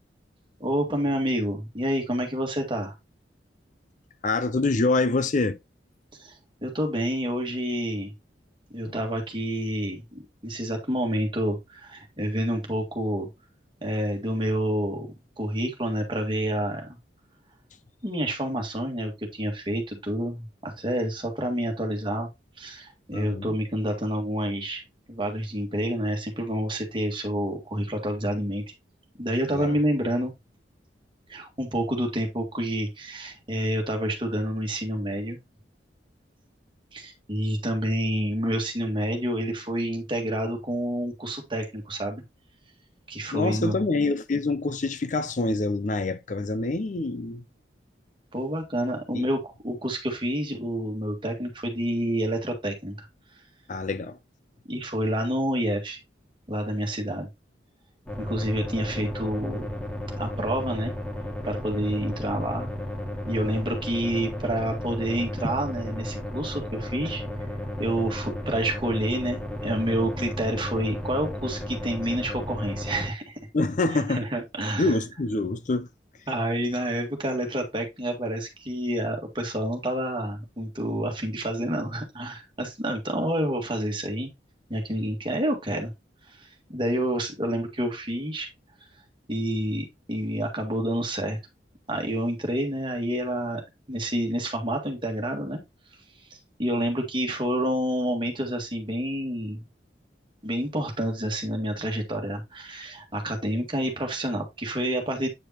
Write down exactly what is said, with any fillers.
Opa, meu amigo. E aí, como é que você tá? Ah, tá tudo jóia, e você? Eu tô bem. Hoje eu tava aqui nesse exato momento eh, vendo um pouco eh, do meu currículo, né, para ver a, minhas formações, né, o que eu tinha feito, tudo, até só para me atualizar. Eu tô Aham. me candidatando a algumas vagas de emprego, né? É sempre bom você ter o seu currículo atualizado em mente. Daí eu tava me Claro. lembrando um pouco do tempo que eh, eu estava estudando no ensino médio. E também o meu ensino médio, ele foi integrado com um curso técnico, sabe? Que foi Nossa, eu no... também. Eu fiz um curso de edificações eu, na época, mas eu nem, Pô, bacana. O nem- meu, o curso que eu fiz, o meu técnico foi de eletrotécnica. Ah, legal. E foi lá no I F, lá da minha cidade. Inclusive eu tinha feito a prova, né? Para poder entrar lá. E eu lembro que para poder entrar, né, nesse curso que eu fiz, eu para escolher, né, é, o meu critério foi qual é o curso que tem menos concorrência. Justo, justo. Aí na época a letra técnica parece que a- o pessoal não tava muito afim de fazer não. Assim, não, então ou eu vou fazer isso aí, já que ninguém quer, eu quero. Daí eu, eu lembro que eu fiz e, e acabou dando certo. Aí eu entrei, né? Aí ela nesse nesse formato integrado, né? E eu lembro que foram momentos assim bem bem importantes assim na minha trajetória acadêmica e profissional, porque foi a partir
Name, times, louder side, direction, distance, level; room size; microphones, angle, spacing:
voice 1, 0.6-2.9 6.2-6.3 6.6-8.1 8.7-13.3 13.8-15.1 15.4-17.0 18.0-22.3 22.6-24.8 25.1-28.6 29.2-30.3 31.3-35.4 36.9-42.2 43.1-43.8 48.3-52.9 54.7-56.0 56.5-57.3 58.2-59.7 60.2-61.0 61.4-62.7 63.3-67.2 67.8-73.4 73.9-74.9 76.3-84.3 84.7-85.9 86.3-88.5 89.3-91.4 91.9-93.6 93.9-95.6 96.6-99.6 100.4-105.3, right 1 dB, 30° right, 1.9 m, -28 dB
voice 2, 4.2-5.6 8.9-9.0 23.1-23.5 29.5-29.8 43.3-47.4 49.1-49.3 53.7-54.2 73.5-74.2 74.8-75.9, left 3 dB, 45° left, 0.5 m, -26 dB
sound 1, 58.1-73.1, left 1 dB, 10° left, 2.0 m, -34 dB
8.8 x 4.9 x 2.9 m
head